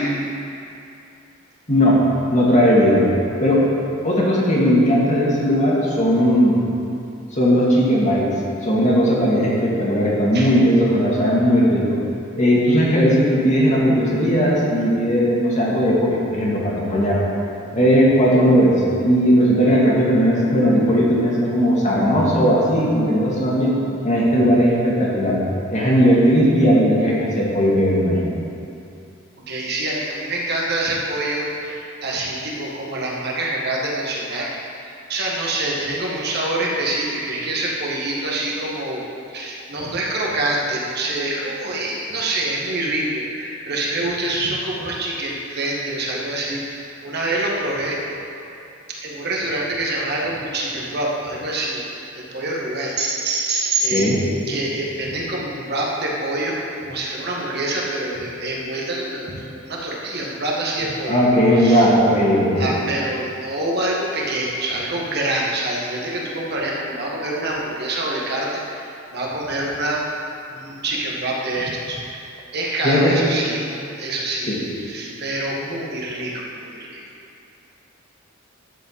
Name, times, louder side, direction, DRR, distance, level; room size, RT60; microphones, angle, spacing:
voice 1, 1.7-2.0 2.3-3.0 3.4-3.6 4.0-6.6 7.3-8.3 8.6-12.0 12.4-17.2 17.7-18.8 19.0-23.7 24.0-25.4 25.7-28.2 53.9-54.2 61.1-62.7 72.8-73.1 74.5-74.6, equal, 35° left, -5 dB, 2.3 m, -17 dB
voice 2, 29.4-34.5 35.1-39.0 39.3-48.0 48.9-51.8 52.1-54.1 54.5-61.9 62.6-68.8 69.1-70.0 70.5-73.7 74.0-77.0, right 2 dB, 55° right, -3 dB, 1.7 m, -26 dB
12.0 x 5.3 x 7.4 m, 2.6 s
head